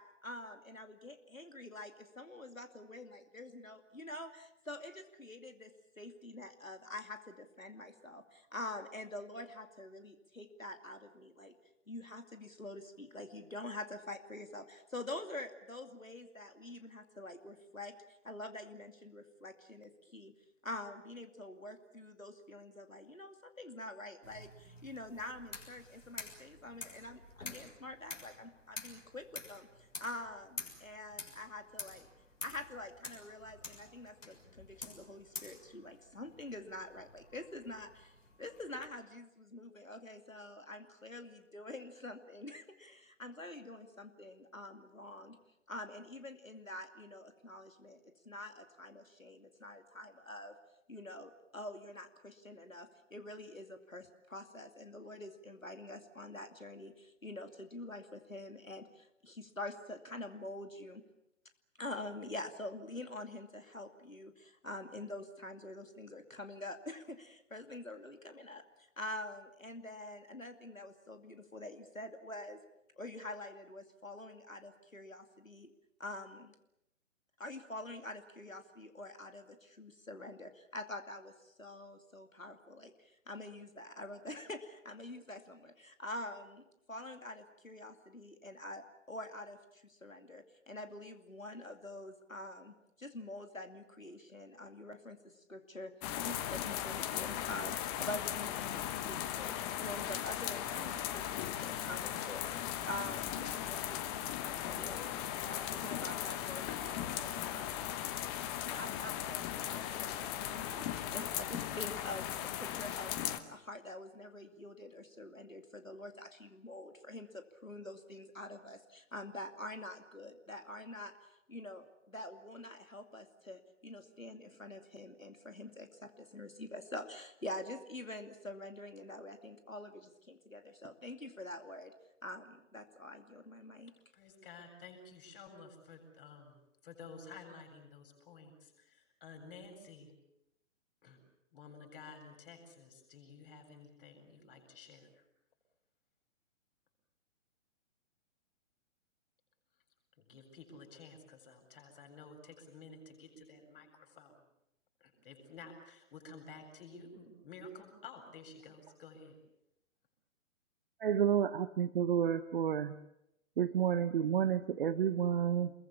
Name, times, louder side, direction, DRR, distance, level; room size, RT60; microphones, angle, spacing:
voice 1, 0.0-11.5 11.9-20.3 20.6-32.1 32.4-45.4 45.7-50.5 50.9-61.0 61.8-72.6 73.0-75.7 76.0-76.5 77.4-95.2 95.5-102.4 102.8-104.1 104.4-105.1 105.4-107.8 108.6-113.1 113.5-131.9 132.2-133.9, left 1 dB, 90° left, 7 dB, 2.5 m, -46 dB
sound 1, 24.2-38.9, left 3 dB, 75° left, 6.6 m, -50 dB
sound 2, 96.0-113.4, left 11 dB, 20° left, 1.1 m, -38 dB
voice 2, 134.1-140.1 141.0-141.2 141.5-145.2 150.2-154.4 155.0-159.4, left 4 dB, 45° left, 3 dB, 7.8 m, -53 dB
voice 3, 161.0-163.0 163.6-165.7, right 9 dB, 45° right, 10 dB, 0.9 m, -30 dB
28.0 x 22.5 x 7.3 m, 0.85 s
figure-of-eight pair, 130°, 39 cm